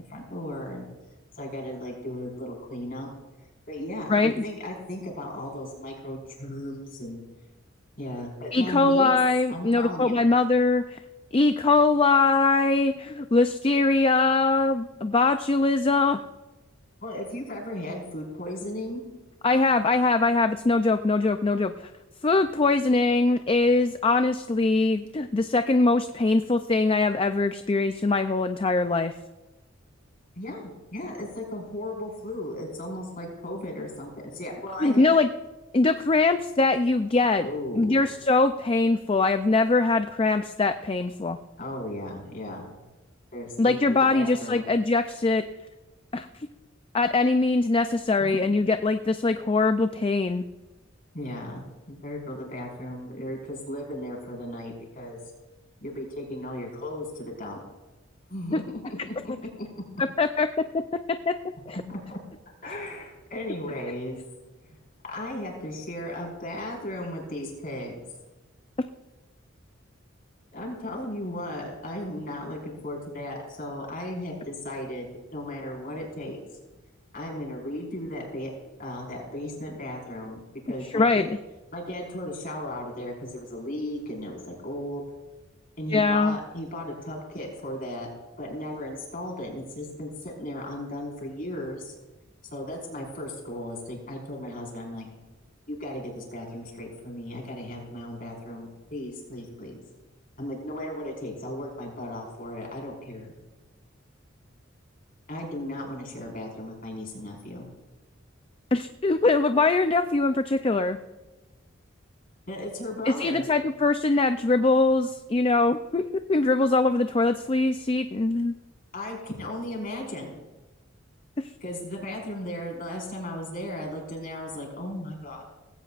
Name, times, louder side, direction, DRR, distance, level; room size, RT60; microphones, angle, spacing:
voice 1, 0.1-0.8 1.3-3.1 3.7-7.2 8.0-9.2 9.5-10.3 17.0-19.0 30.3-35.0 37.4-37.9 41.6-42.7 43.3-44.7 48.2-48.4 51.1-55.2 55.8-57.6 58.3-59.8 61.9-62.2 62.6-64.2 65.1-68.0 70.5-76.4 77.1-78.5 78.8-80.4 80.7-81.3 81.7-85.0 85.8-88.1 88.4-91.9 92.5-95.1 95.7-99.8 100.4-103.3 105.3-107.7 112.5-113.4 118.9-120.4 121.6-125.4, left 1 dB, 45° left, -1 dB, 4.9 m, -36 dB
voice 2, 4.1-4.4 8.5-11.0 11.3-16.2 19.4-21.9 22.2-29.1 34.8-35.3 35.7-37.5 37.8-41.4 43.6-45.4 46.1-46.3 46.9-50.5 60.2-61.4 61.7-61.8 80.9-81.3 85.9-86.4 108.7-111.0 113.1-118.5, left 3 dB, 25° left, 9 dB, 0.4 m, -22 dB
18.5 x 16.5 x 2.5 m, 1.1 s
head